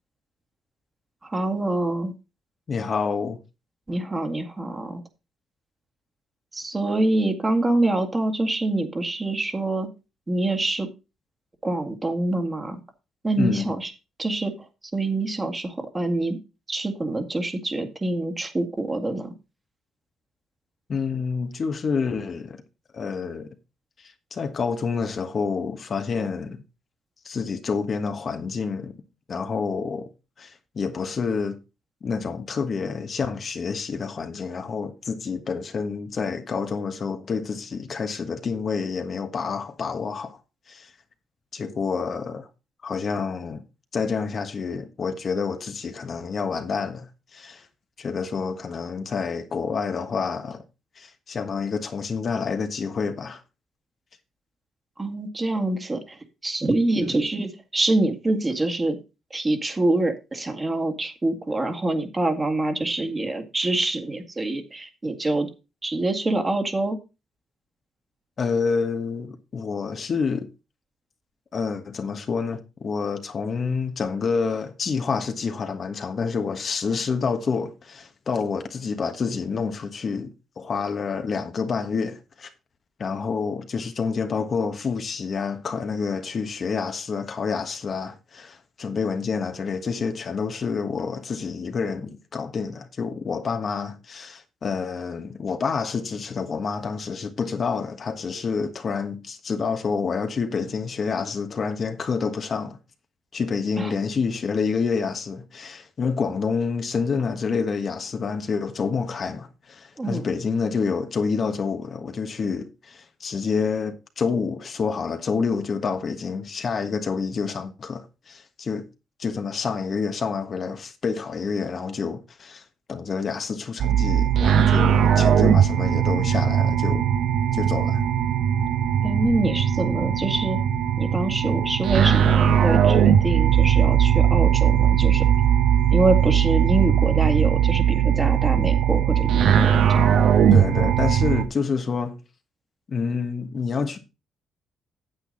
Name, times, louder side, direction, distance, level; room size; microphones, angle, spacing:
voice 1, 1.2-2.1 3.9-5.0 6.5-9.9 10.3-10.9 11.6-12.8 13.2-13.9 14.2-14.5 14.9-16.4 16.7-19.3 55.0-59.0 59.3-65.5 65.8-67.0 103.8-103.9 110.0-110.2 129.0-130.6 131.0-135.3 135.9-140.2, right 2 dB, 25° right, 2.1 m, -25 dB
voice 2, 2.7-3.4 13.4-13.7 20.9-22.6 22.9-23.5 24.3-26.6 27.2-29.0 29.3-30.1 30.4-31.6 32.0-40.4 40.7-40.9 41.5-42.5 42.8-43.6 43.9-47.7 48.0-50.6 51.0-53.4 57.0-57.1 68.4-70.5 71.5-82.5 83.0-102.8 103.3-118.9 119.2-122.6 122.9-127.1 127.5-128.0 140.5-142.2 142.9-144.0, left 5 dB, 45° left, 1.4 m, -28 dB
sound 1, 123.8-141.4, right 9 dB, 70° right, 1.0 m, -19 dB
9.1 x 8.0 x 4.0 m
cardioid pair, 90°, 0 cm